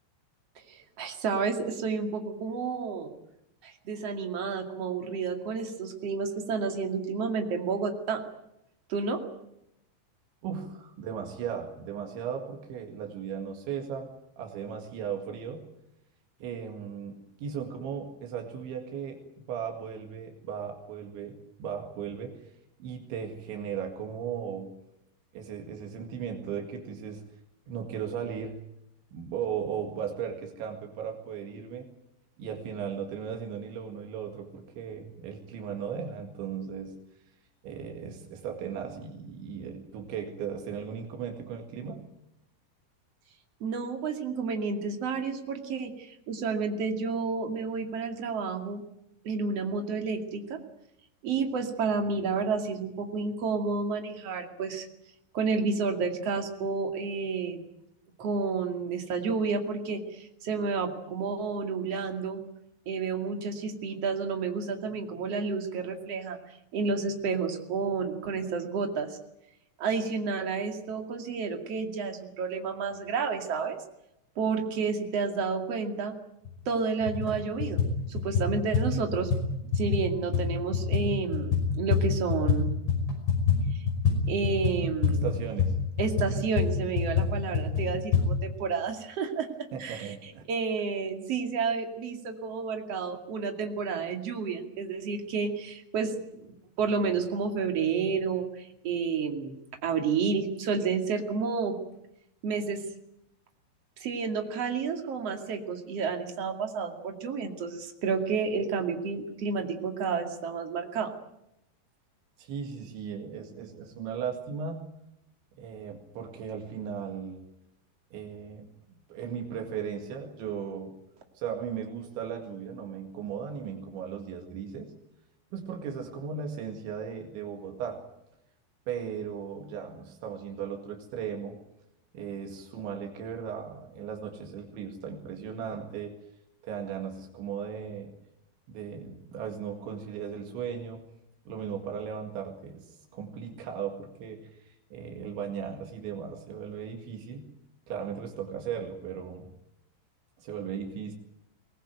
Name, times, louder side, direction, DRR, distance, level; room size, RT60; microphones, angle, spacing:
voice 1, 0.7-3.1 3.6-8.2 8.9-9.2 43.6-48.8 49.2-50.6 51.2-54.9 55.3-57.6 58.2-62.4 62.9-66.4 66.7-69.2 69.8-73.8 74.4-76.1 76.7-79.3 79.7-82.7 83.7-83.8 84.3-85.3 86.0-89.5 89.8-99.6 99.8-101.8 102.4-102.8 104.0-111.1, right 5 dB, 40° right, 4 dB, 2.8 m, -30 dB
voice 2, 10.4-14.1 14.4-15.6 16.4-22.5 22.8-24.7 25.3-27.2 27.7-28.6 29.1-31.9 32.4-36.9 37.6-42.0 85.2-85.8 89.7-90.4 112.4-114.8 115.6-117.5 118.1-118.7 119.1-121.0 121.4-124.9 125.5-128.0 128.9-131.6 132.1-136.2 136.7-138.1 138.7-141.1 141.5-147.5 147.9-149.5 150.4-151.1, right 7 dB, 90° right, 2 dB, 4.4 m, -37 dB
sound 1, 76.5-76.6 77.0-77.3 77.6-82.6 82.9-88.3, left 6 dB, 90° left, 8.2 m, -26 dB
23.0 x 19.5 x 9.2 m, 0.83 s
omnidirectional pair, 5.1 m